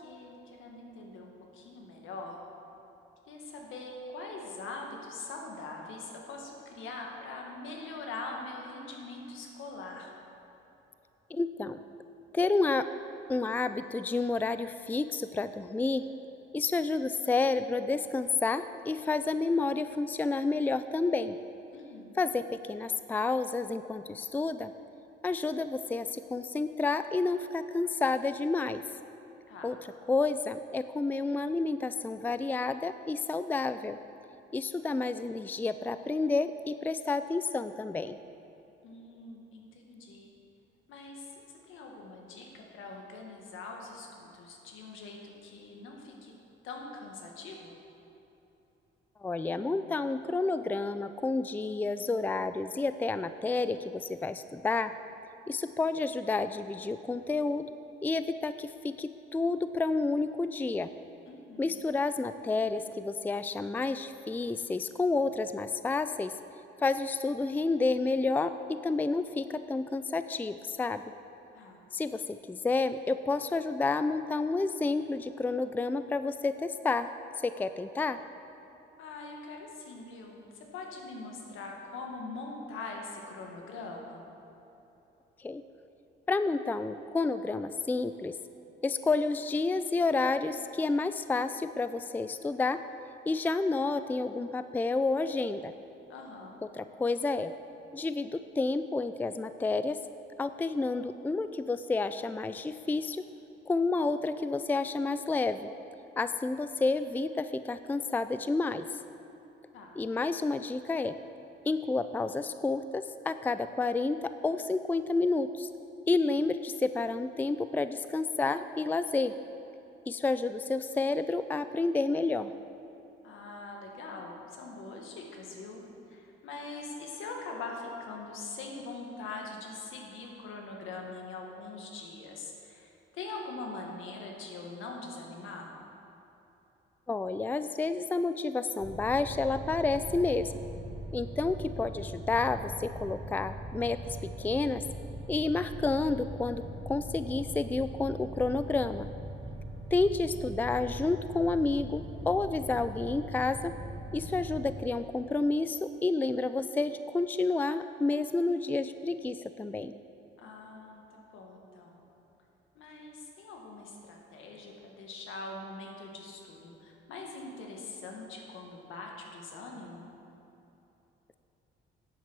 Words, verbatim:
que, querendo entender um pouquinho melhor, queria saber quais hábitos saudáveis eu posso criar para melhorar o meu rendimento escolar. Então, ter um, há- um hábito de um horário fixo para dormir, isso ajuda o cérebro a descansar e faz a memória funcionar melhor também. Fazer pequenas pausas enquanto estuda ajuda você a se concentrar e não ficar cansada demais. Tá. Outra coisa é comer uma alimentação variada e saudável. Isso dá mais energia para aprender e prestar atenção também. Hum, entendi. Mas você tem alguma dica para organizar os estudos de um jeito que não fique tão cansativo? Olha, montar um cronograma com dias, horários e até a matéria que você vai estudar, isso pode ajudar a dividir o conteúdo e evitar que fique tudo para um único dia. Misturar as matérias que você acha mais difíceis com outras mais fáceis faz o estudo render melhor e também não fica tão cansativo, sabe? Se você quiser, eu posso ajudar a montar um exemplo de cronograma para você testar. Você quer tentar? Ah, eu quero sim, viu? Você pode me mostrar como montar esse cronograma? Ok. Para montar um cronograma simples, escolha os dias e horários que é mais fácil para você estudar e já anota em algum papel ou agenda. Aham. Outra coisa é, divida o tempo entre as matérias, alternando uma que você acha mais difícil com uma outra que você acha mais leve. Assim você evita ficar cansada demais. Tá. E mais uma dica é, inclua pausas curtas a cada quarenta ou cinquenta minutos e lembre de separar um tempo para descansar e lazer. Isso ajuda o seu cérebro a aprender melhor. Ah, legal. São boas dicas, viu? Mas e se eu acabar ficando sem vontade de seguir o cronograma em alguns dias? Tem alguma maneira de eu não desanimar? Olha, às vezes a motivação baixa ela aparece mesmo. Então, o que pode ajudar você colocar metas pequenas e ir marcando quando conseguir seguir o con- o cronograma. Tente estudar junto com um amigo ou avisar alguém em casa. Isso ajuda a criar um compromisso e lembra você de continuar mesmo no dia de preguiça também. Ah, tá bom então. Mas tem alguma estratégia para deixar o momento de estudo mais interessante quando bate o desânimo?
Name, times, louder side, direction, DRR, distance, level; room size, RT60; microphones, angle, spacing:
voice 1, 0.0-2.4 3.3-10.1 21.7-22.1 29.5-29.7 38.8-40.3 40.9-41.3 41.6-46.3 46.6-47.8 61.3-61.8 71.5-71.8 79.0-84.2 96.1-96.6 109.7-110.0 123.2-135.7 160.4-161.0 161.3-162.1 162.7-170.1, left 3 dB, 85° left, 1 dB, 1.7 m, -43 dB
voice 2, 11.3-11.8 12.3-12.9 13.3-16.1 16.5-21.4 22.2-24.7 25.2-28.8 29.6-29.8 30.1-34.0 34.5-38.2 49.2-54.9 55.5-57.7 58.0-60.9 61.6-66.3 66.8-71.0 71.9-77.1 77.4-78.2 85.4-85.6 86.3-88.4 88.8-92.8 93.3-95.7 96.7-97.5 97.9-100.0 100.4-103.2 103.7-105.7 106.2-108.9 110.0-111.2 111.6-115.7 116.1-119.3 120.1-122.5 137.1-140.5 141.1-144.8 145.3-149.1 149.9-153.8 154.1-159.9, left 3 dB, 10° left, 11 dB, 0.3 m, -30 dB
sound 1, 138.8-154.7, right 1 dB, 25° right, 2.0 m, -41 dB
9.3 x 8.2 x 6.2 m, 3.0 s
cardioid pair, 90°, 20 cm